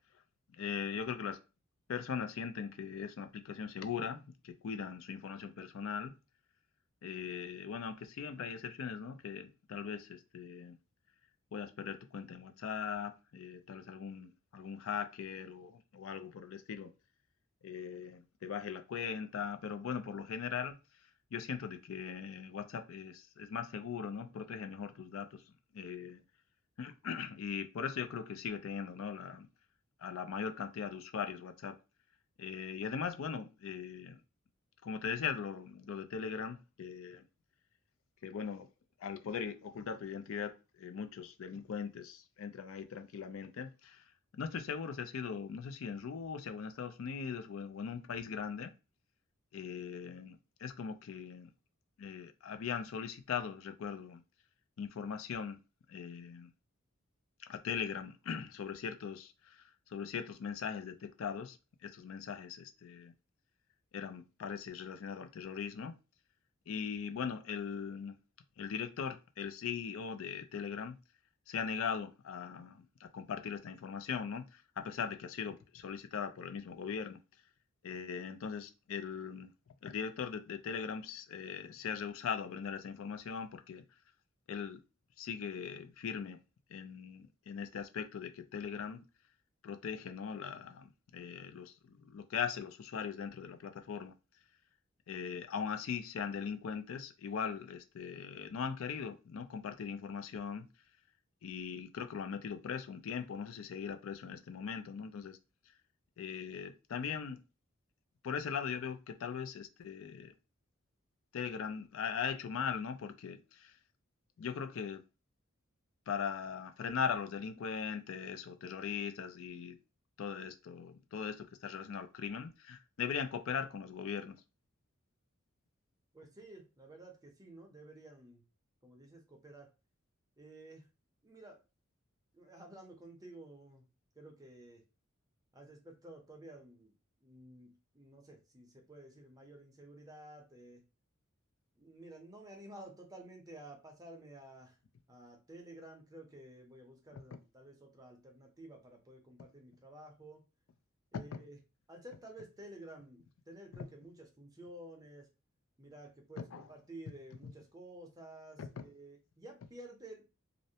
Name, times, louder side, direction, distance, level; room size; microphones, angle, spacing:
voice 1, 0.5-1.4 1.9-6.1 7.0-10.8 11.5-16.9 17.6-20.8 21.3-25.4 25.7-26.2 26.8-29.5 30.0-31.8 32.4-34.2 34.8-37.3 38.2-38.7 39.0-44.0 44.3-48.7 49.5-51.5 52.0-54.2 54.8-55.6 55.9-56.5 57.4-61.6 61.8-63.1 63.9-65.9 66.7-68.1 68.6-71.0 71.5-77.2 77.8-79.5 79.8-83.8 84.5-84.8 85.2-86.4 86.7-89.0 89.6-94.1 95.1-100.7 101.4-105.4 106.2-107.4 108.2-110.3 111.3-113.7 114.4-115.0 116.1-119.8 120.2-124.4 147.3-147.4 151.1-151.2 153.7-153.9 156.4-156.7 158.6-158.8, left 6 dB, 80° left, 0.4 m, -40 dB
voice 2, 126.1-128.4 128.8-129.7 130.4-130.9 131.2-131.6 132.3-133.9 134.2-134.8 135.5-136.9 137.2-140.8 141.8-144.8 145.1-150.4 151.1-151.6 151.9-155.3 155.8-160.2, right 1 dB, 20° right, 0.5 m, -52 dB
2.5 x 2.0 x 2.7 m
head